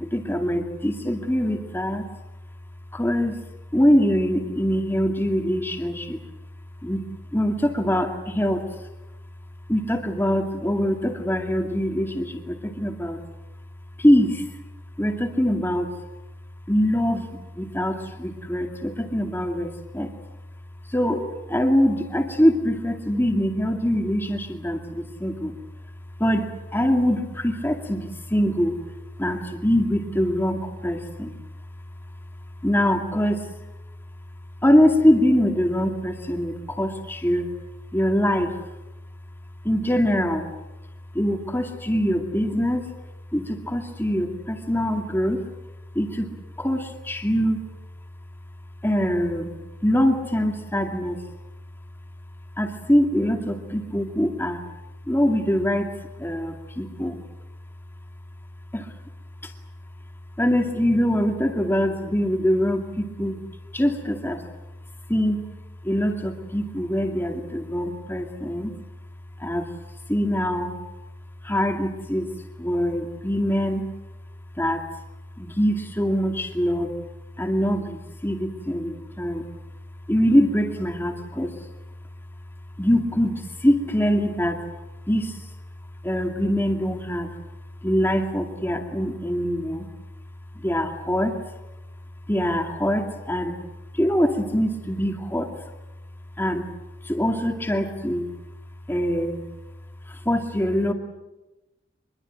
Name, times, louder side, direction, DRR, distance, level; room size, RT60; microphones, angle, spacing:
voice 1, 0.1-2.0 2.9-3.4 3.7-6.2 6.8-7.0 7.3-8.6 9.7-13.2 14.0-14.4 15.0-15.9 16.7-17.3 17.5-20.1 20.9-25.5 26.2-28.7 29.2-31.3 32.6-33.4 34.6-37.5 37.9-38.5 39.6-40.4 41.1-42.8 43.3-45.4 46.0-46.3 46.6-47.6 48.8-49.5 49.8-51.2 52.6-54.6 55.1-55.9 56.2-57.2 58.7-58.9 60.4-63.4 63.7-64.4 65.1-65.4 65.8-68.7 69.4-69.7 70.1-70.8 71.4-72.2 72.6-73.8 74.6-74.8 75.4-76.9 77.4-78.0 78.2-79.4 80.1-81.5 82.8-84.6 85.1-85.3 86.0-87.3 87.8-89.9 90.6-91.3 92.3-93.6 94.0-95.5 96.4-96.6 97.1-98.3 98.9-99.4 100.3-100.9, equal, 15° left, 3 dB, 2.4 m, -23 dB
24.5 x 22.5 x 7.8 m, 1.0 s
head